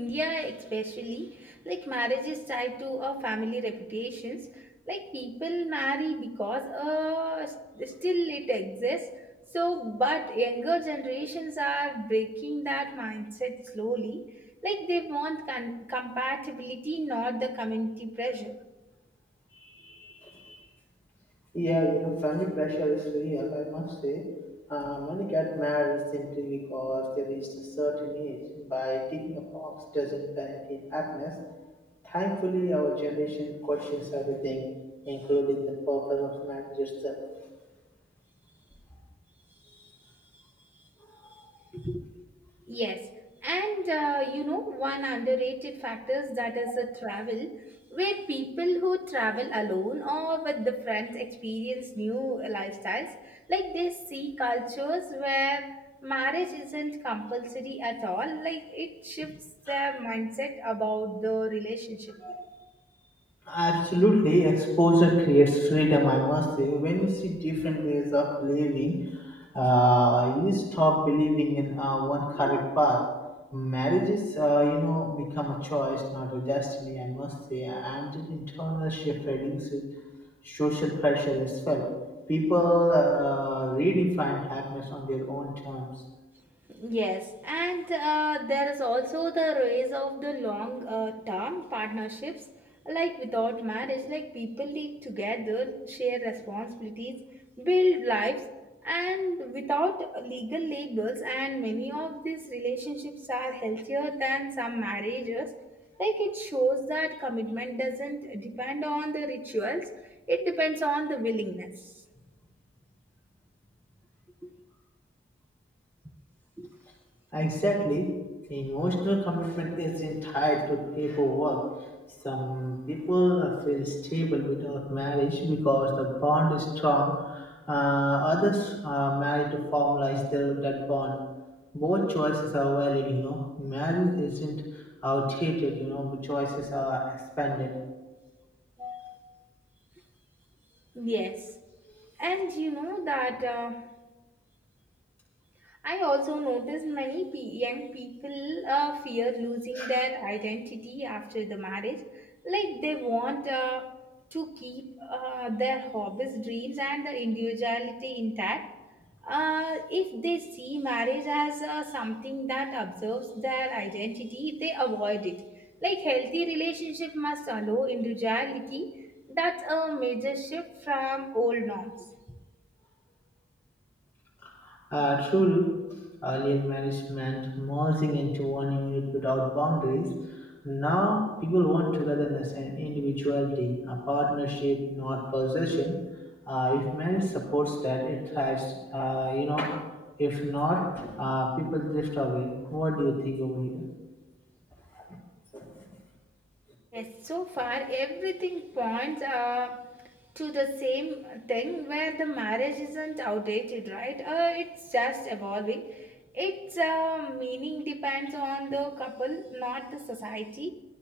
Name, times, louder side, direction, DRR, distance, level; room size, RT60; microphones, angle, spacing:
voice 1, 0.0-9.1 9.5-14.2 14.6-18.6 41.7-42.0 42.7-43.1 43.4-47.6 47.9-55.7 56.0-59.3 59.7-62.1 86.7-92.4 92.8-97.2 97.6-98.5 98.8-105.5 106.0-109.9 110.3-111.7 114.4-114.5 116.6-116.7 138.8-139.2 140.9-141.4 142.2-143.8 145.8-152.0 152.4-153.9 154.3-158.7 159.2-165.4 165.8-168.9 169.3-171.9 196.9-199.8 200.4-210.7, right 1 dB, 10° right, 2 dB, 1.0 m, -30 dB
voice 2, 19.5-20.6 21.5-24.2 24.7-31.3 32.0-34.6 35.0-37.2 59.7-59.8 62.2-62.4 63.5-73.0 73.5-79.8 80.4-81.9 82.3-85.9 117.3-118.1 118.5-121.6 122.2-131.2 131.7-137.7 149.7-149.9 174.4-175.7 176.2-180.1 180.4-185.9 186.5-189.8 190.2-193.8 194.9-195.0 195.5-195.7, equal, 15° left, -6 dB, 4.1 m, -27 dB
21.5 x 13.0 x 2.9 m, 1.2 s
head